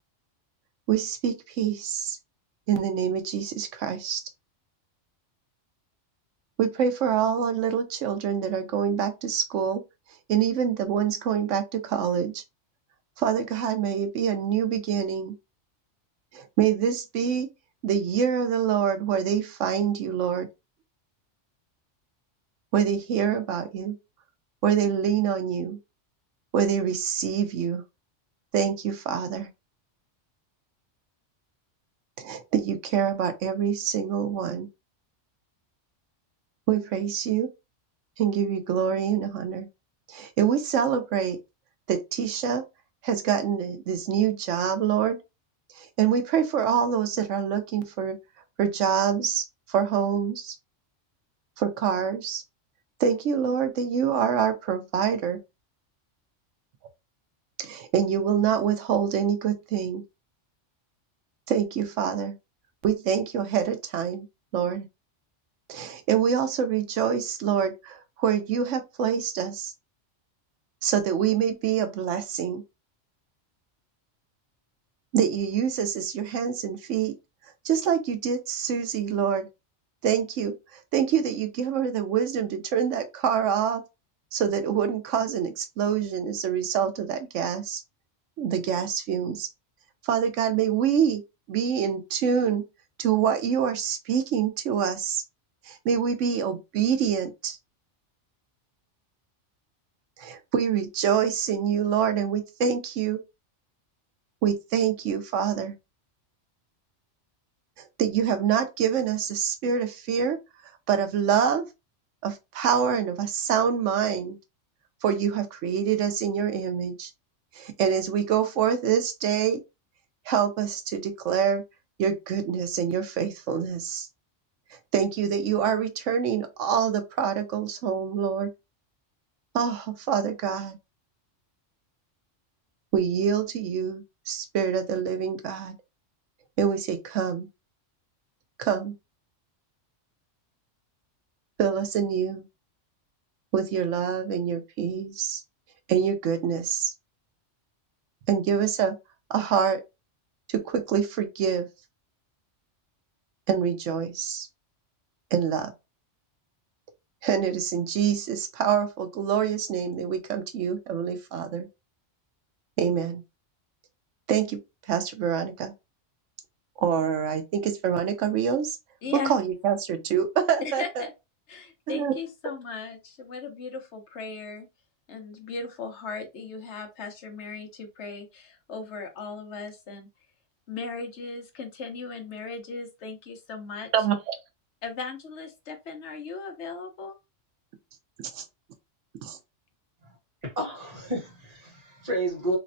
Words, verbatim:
We speak peace in the name of Jesus Christ. We pray for all our little children that are going back to school, and even the ones going back to college. Father God, may it be a new beginning. May this be the year of the Lord where they find you, Lord, where they hear about you, where they lean on you, where they receive you. Thank you, Father, that you care about every single one. We praise you and give you glory and honor. And we celebrate that Tisha has gotten this new job, Lord. And we pray for all those that are looking for, for jobs, for homes, for cars. Thank you, Lord, that you are our provider. And you will not withhold any good thing. Thank you, Father. We thank you ahead of time, Lord. And we also rejoice, Lord, where you have placed us so that we may be a blessing. That you use us as your hands and feet, just like you did Susie, Lord. Thank you. Thank you that you give her the wisdom to turn that car off so that it wouldn't cause an explosion as a result of that gas, the gas fumes. Father God, may we be in tune to what you are speaking to us. May we be obedient. We rejoice in you, Lord, and we thank you. We thank you, Father, that you have not given us a spirit of fear, but of love, of power, and of a sound mind, for you have created us in your image. And as we go forth this day, help us to declare your goodness and your faithfulness. Thank you that you are returning all the prodigals home, Lord. Oh, Father God, we yield to you, Spirit of the living God, and we say, come, come. Fill us anew with your love and your peace and your goodness, and give us a, a heart to quickly forgive and rejoice and love. And it is in Jesus' powerful, glorious name that we come to you, Heavenly Father. Amen. Thank you, Pastor Veronica. Or I think it's Veronica Rios. Yeah. We'll call you Pastor too. Thank you so much. What a beautiful prayer and beautiful heart that you have, Pastor Mary, to pray over all of us and marriages, continue in marriages. Thank you so much. Evangelist Stephen, are you available? Oh, praise God.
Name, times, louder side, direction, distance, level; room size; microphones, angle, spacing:
voice 1, 0.9-2.2 2.7-4.2 6.6-9.8 10.3-12.4 13.2-15.3 16.3-17.5 17.8-20.5 22.7-24.0 24.6-25.8 26.5-27.8 28.5-29.5 32.2-34.7 36.7-37.5 38.2-39.7 40.1-41.4 41.9-42.6 43.0-45.2 45.8-48.2 48.6-50.5 51.6-52.4 53.0-55.4 57.6-60.0 61.5-62.4 62.8-64.3 64.5-64.9 65.7-69.7 70.8-72.6 75.1-77.1 77.6-79.5 80.0-80.6 80.9-83.8 84.3-87.8 88.4-89.5 90.0-91.2 91.5-92.6 93.0-95.2 95.7-97.6 100.2-103.2 104.4-105.7 108.0-110.4 110.9-111.7 112.2-114.4 115.0-117.1 117.6-119.6 120.3-121.6 122.0-124.1 124.9-128.5 129.5-130.8 132.9-135.7 136.6-137.5 138.6-138.9 141.6-142.4 143.5-145.4 145.9-146.9 148.3-149.0 149.3-149.8 150.5-151.7 153.5-154.5 155.3-155.7 157.2-161.7 162.8-163.2 164.3-164.6 164.9-165.7 166.8-168.8 169.2-171.1 171.9-172.1 183.9-184.4 188.2-188.4 189.2-189.4, right 8 dB, 85° right, 1.0 m, -26 dB
voice 2, 169.0-169.3 170.6-171.1 171.5-174.7 175.1-180.1 180.7-183.9 184.8-187.2, left 4 dB, 70° left, 1.2 m, -37 dB
voice 3, 190.4-192.6, right 1 dB, 30° right, 1.8 m, -30 dB
3.4 x 3.1 x 2.6 m
omnidirectional pair, 1.2 m